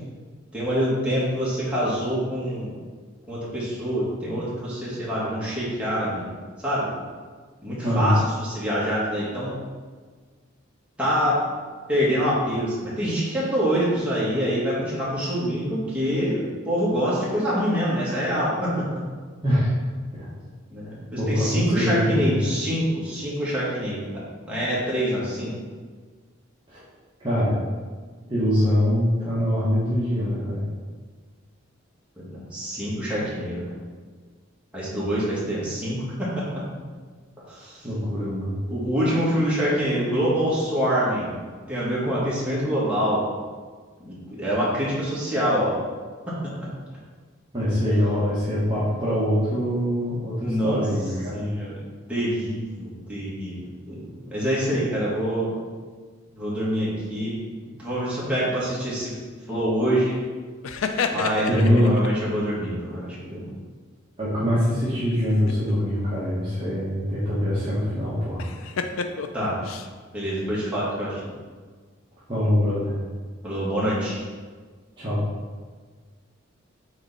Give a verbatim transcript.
Tem ali o tempo que você casou com, com outra pessoa, tem outro que você, sei lá, virou um sheik árabe, sabe? Muito fácil Aham. se você viajar daí. Então, tá perdendo a pista. Mas tem gente que é doido com isso aí, aí vai continuar consumindo porque o povo gosta de coisa ruim mesmo, né? Essa é real. Né? O Você tem povo gosta de cinco ser. Sharknados, cinco, cinco Sharknados, tá? Não é três, não, cinco. Cara, ilusão tá na ordem do dia, né, velho? Cinco Sharknados, né? Faz dois, vai ter cinco. Loucura, mano. O último filme do Sharknado, Global Swarming, tem a ver com aquecimento global. É uma crítica social, ó. Mas esse aí, ó, esse é papo pra outro, outra história Nossa aí, né, cara? senhora, terrível, terrível. Mas é isso aí, cara. Eu vou, vou dormir aqui. Vou ver se eu pego pra assistir esse Flow hoje. Mas eu Demorou. provavelmente eu vou dormir. Eu acho que eu- Vai começar a assistir de onde você dormiu, cara. E você tenta ver a cena final, pô. Tá, beleza. Depois eu te falo o que eu acho. Falou, brother. Falou, boa noite. Tchau.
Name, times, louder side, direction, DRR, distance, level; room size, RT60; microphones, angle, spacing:
voice 1, 0.5-2.8 3.3-6.2 6.6-6.9 7.6-9.5 11.0-11.4 11.9-18.8 20.7-25.5 32.2-33.6 34.7-36.4 37.4-37.9 38.7-41.3 41.7-43.2 44.0-45.8 50.4-50.8 51.3-51.8 52.1-55.6 56.3-57.4 57.8-59.2 59.5-60.2 61.1-63.5 69.3-69.5 70.1-71.2 73.4-74.2, equal, 5° right, -9 dB, 1.7 m, -25 dB
voice 2, 7.8-8.1 19.4-19.7 20.1-20.3 21.2-22.4 26.7-26.8 27.2-27.6 28.3-30.6 37.8-38.5 47.5-51.5 61.5-62.0 64.2-68.5 72.3-73.0 75.0-75.2, equal, 25° right, -10 dB, 1.3 m, -23 dB
sound 1, 60.6-62.1 65.1-65.7 68.4-69.9, left 5 dB, 90° left, 0.4 m, -30 dB
6.1 x 3.8 x 4.2 m, 1.5 s
head